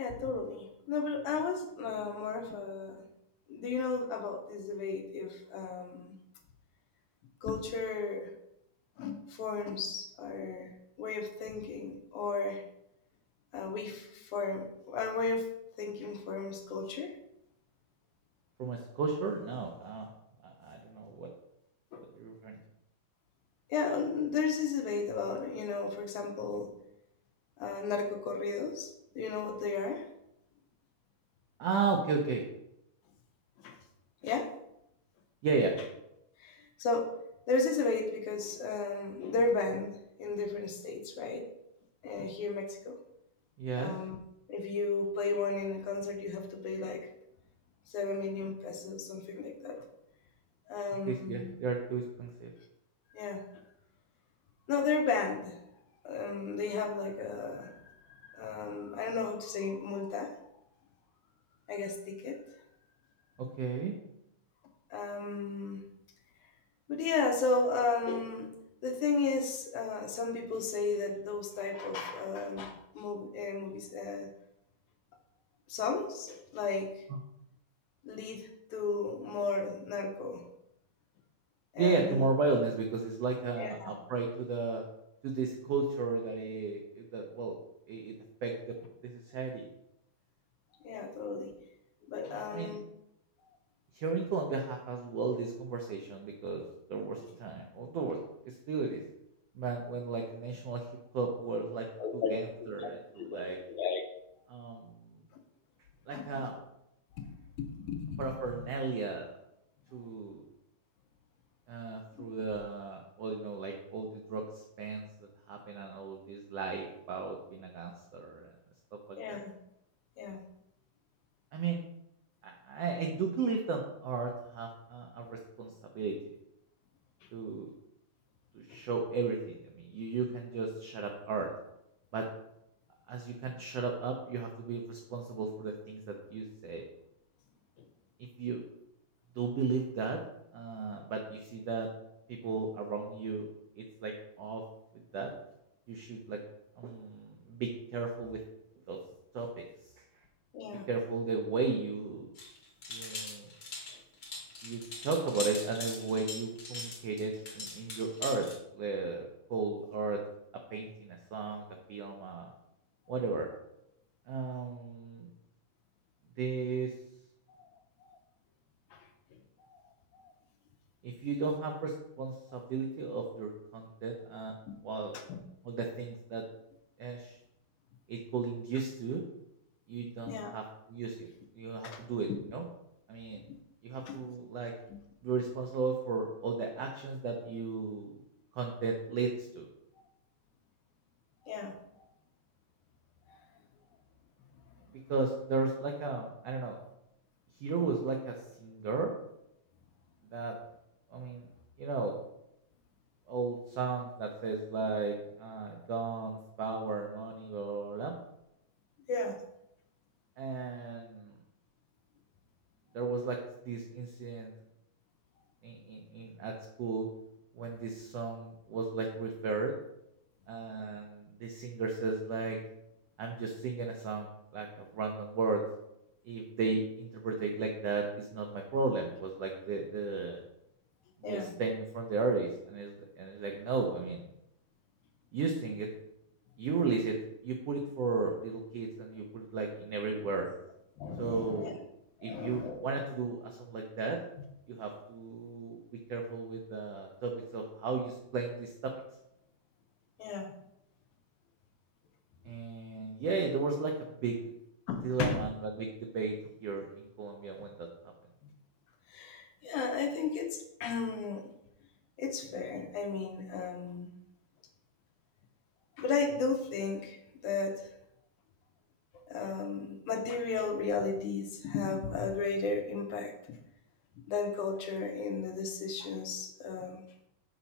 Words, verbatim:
Yeah, totally. No, but I was uh, more of a. Do you know about this debate if um, culture forms our way of thinking, or uh, we form our way of thinking forms culture? From a culture? No, no, I, I don't know what what you're referring to. Yeah, um, there's this debate about, you know, for example, uh, narco corridos. Do you know what they are? Ah, okay, okay. Yeah. Yeah, yeah. So there's this debate because um, they're banned in different states, right? Uh, here in Mexico. Yes. Um, if you play one in a concert, you have to pay like seven million pesos, something like that. Because yes, Um, they are too expensive. yeah. No, they're banned. Um, they have like a, um, I don't know how to say multa, I guess ticket. Okay. Um, but yeah, so um, the thing is, uh, some people say that those type of um, mov- uh, movies, uh, songs, like lead to more narco. Yeah, yeah, to And more violence because it's like a, a prey to the to this culture that it, that well it, it affects the the society. yeah, totally. But I mean, um, here in Colombia have as well this conversation because there was a time, or there was it still it is, man, when like national hip hop was like too gangster and too like um like a paraphernalia to uh through the well you know like all the drug spends that happen and all this life about being a gangster and stuff like that. yeah, yeah, I mean, I, I I do believe that art have a, a responsibility to to show everything. I mean, you, you can just shut up art, but as you can shut up up, you have to be responsible for the things that you say. If you do believe that, uh, but you see that people around you, it's like off with that, you should like um be careful with those topics. Be yeah, careful the way you you you talk about it and the way you communicate it in, in your art, the whole art, a painting, a song, a film, uh, whatever. Um, this if you don't have responsibility of your content, uh, while all the things that uh, sh- it could induce to, you don't yeah, have to use it. You have to do it. You know, I mean, you have to like be responsible for all the actions that you content leads to. yeah, Because there's like a I don't know, here was like a singer that I mean, you know, old songs that says like uh, guns, power, money, blah, blah, blah. yeah, And there was like this incident in, in, in at school when this song was like referred, and the singer says like, "I'm just singing a song like of random words. If they interpret it like that, it's not my problem." Was like the the the yeah, statement from the artist, and it's and it's like no, I mean you sing it, you release it, you put it for little kids, and you put it like in everywhere. So if you wanted to do a song like that, you have to be careful with the topics of how you explain these topics. yeah, And yeah, there was like a big dilemma and a big debate here in Colombia when that happened. yeah. I think it's it's fair. I mean, um, but I do think that um, material realities have a greater impact than culture in the decisions. Um,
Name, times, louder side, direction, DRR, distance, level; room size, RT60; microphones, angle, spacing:
voice 1, 0.0-3.1 3.5-6.2 7.4-8.3 9.0-10.7 11.0-12.6 13.5-15.5 15.8-17.1 21.9-22.1 23.7-26.7 27.6-30.1 33.6-33.8 34.2-34.5 36.4-37.1 37.5-41.5 42.0-43.0 43.8-44.2 44.5-47.1 47.9-49.9 50.7-51.5 53.1-53.4 54.7-55.6 56.1-58.0 58.2-60.3 61.7-62.4 64.9-65.8 66.9-68.5 68.8-74.3 75.7-77.1 78.0-80.5 81.7-82.3 83.6-83.9 90.8-91.5 92.1-92.8 102.0-102.3 102.8-102.9 103.2-104.0 106.1-106.5 107.1-107.3 107.6-108.6 109.9-110.0 112.2-112.3 115.8-115.9 119.2-119.5 120.2-120.4 127.2-127.3 128.7-128.8 150.5-150.9 167.5-167.6 168.0-168.2 168.9-169.1 169.6-169.8 170.1-170.3 174.7-174.8 175.1-175.4 180.2-180.5 181.8-182.0 182.3-182.4 184.1-184.2 184.9-185.0 191.4-191.8 193.3-193.4 209.1-209.4 231.2-231.6 241.0-241.7 242.2-242.9 250.2-250.5 254.9-255.4 258.4-258.5 259.1-261.5 262.2-264.2 266.0-267.9 269.3-273.5 274.3-277.0, left 4 dB, 75° left, 5 dB, 1.9 m, -34 dB
voice 2, 18.6-20.1 20.4-21.3 22.2-22.6 31.6-32.4 35.4-35.8 43.6-43.9 51.1-52.5 63.4-63.9 81.8-84.8 85.2-87.6 87.9-88.1 88.4-88.7 89.0-89.6 92.3-92.7 93.9-99.0 99.5-100.9 101.1-101.9 102.1-103.6 104.5-105.2 106.1-106.6 108.2-109.3 109.9-110.4 111.7-115.1 115.5-118.5 119.1-119.4 121.5-121.8 122.4-126.3 127.3-127.7 128.5-131.5 132.1-132.3 133.1-136.8 138.4-138.6 139.3-140.2 140.5-141.9 142.3-143.5 143.8-144.6 145.1-145.3 145.9-146.4 146.8-148.4 148.9-149.0 149.3-149.6 150.9-152.3 152.9-153.5 154.6-158.5 158.7-160.2 160.7-161.6 161.9-162.5 163.1-163.5 164.3-165.3 166.4-166.9 171.0-174.6 174.8-175.1 175.6-176.4 177.0-177.4 178.1-179.2 179.9-180.6 180.9-181.3 181.5-182.6 183.1-183.4 183.8-184.7 185.2-188.2 188.5-189.7 194.9-196.8 197.6-199.1 200.3-200.6 201.1-201.5 201.8-202.2 203.3-208.1 210.4-211.4 212.9-213.4 213.6-214.5 215.6-217.1 217.5-219.8 220.5-222.6 223.2-225.6 226.2-230.4 231.2-234.3 235.3-235.9 236.6-237.2 237.4-240.5 241.2-241.9 242.2-244.2 244.7-245.8 246.1-248.9 252.4-253.9 254.2-254.5 255.0-256.3 256.6-257.9, right 4 dB, 80° right, 3 dB, 1.4 m, -35 dB
sound 1, 152.4-158.6, left 3 dB, 45° left, 2.3 m, -41 dB
7.1 x 4.1 x 5.6 m, 0.81 s
omnidirectional pair, 3.8 m